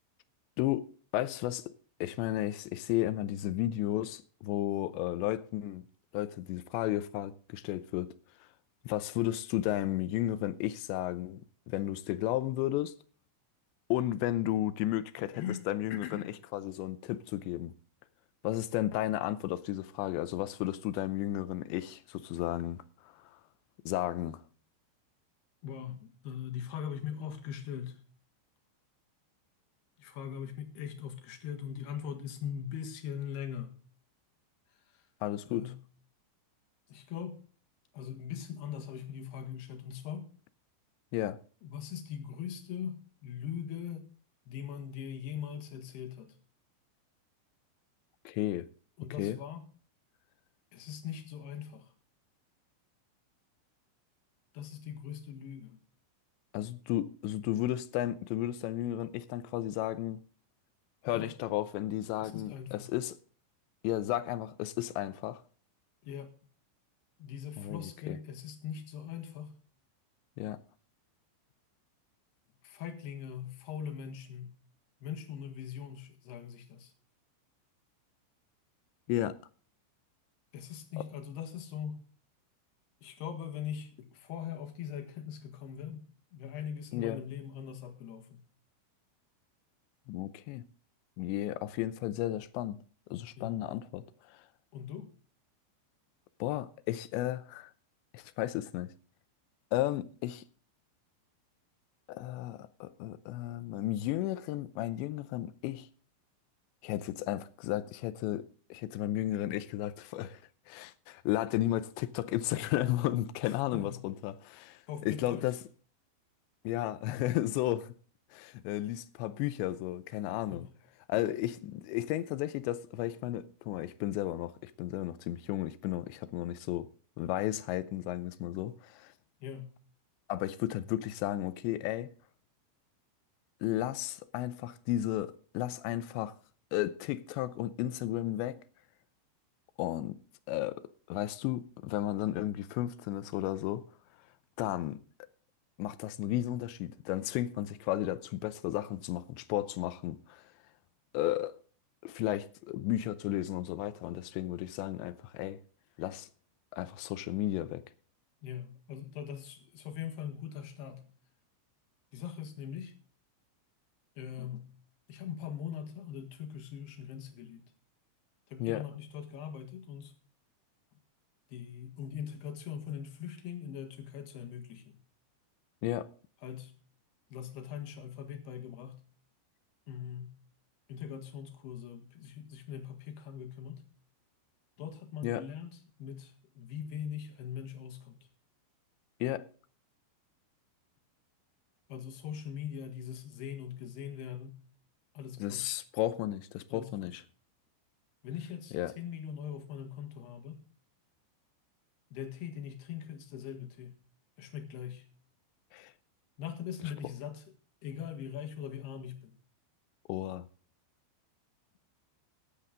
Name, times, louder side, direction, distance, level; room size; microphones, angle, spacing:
voice 1, 0.6-0.9 1.1-1.7 2.0-5.8 6.1-8.1 8.4-8.5 8.9-11.4 11.7-12.9 13.9-17.7 18.4-23.4 23.9-24.4 35.2-35.6 41.1-41.4 48.3-48.7 49.2-49.4 56.5-60.2 61.0-63.1 63.8-65.4 67.6-68.2 70.4-70.6 79.1-79.4 81.0-81.1 86.9-87.2 90.1-90.7 91.2-92.8 93.1-94.4 96.4-97.7 98.1-98.9 99.7-100.4 102.1-105.9 106.8-110.4 110.7-115.6 116.6-117.9 118.3-120.7 121.1-126.9 127.2-129.1 130.3-132.1 133.6-136.3 136.7-138.6 139.8-140.2 140.5-140.8 141.1-143.8 144.6-145.0 145.8-150.4 151.1-151.5 152.0-155.6 156.0-156.3 156.7-157.8 168.6-168.8 175.8-176.1 185.2-185.4 189.2-189.4 195.4-197.2 198.7-198.9 205.7-205.9 210.1-210.5, left 14 dB, 80° left, 2.6 m, -33 dB
voice 2, 15.3-15.6 15.9-16.3 25.6-28.0 30.0-33.7 34.9-35.0 35.4-35.8 36.9-37.4 37.9-40.3 41.6-44.0 44.5-46.4 49.0-49.6 50.7-51.9 54.5-55.8 61.1-61.3 62.2-62.9 66.0-66.4 67.2-69.5 72.6-74.6 75.0-76.9 80.5-82.0 83.0-86.0 86.3-88.4 93.4-93.6 94.7-95.1 113.4-114.1 114.9-115.5 120.5-120.7 129.4-129.7 158.4-161.1 162.1-162.9 164.2-164.7 165.1-167.7 168.5-170.2 171.5-175.0 176.4-176.7 177.3-179.0 179.9-180.4 180.9-183.8 184.8-188.2 191.9-194.6 195.1-195.8 196.7-197.2 198.2-200.6 202.1-204.0 204.4-205.0 206.4-207.4 207.8-209.4, left 9 dB, 65° left, 3.2 m, -41 dB
15.0 x 10.0 x 3.8 m
omnidirectional pair, 5.7 m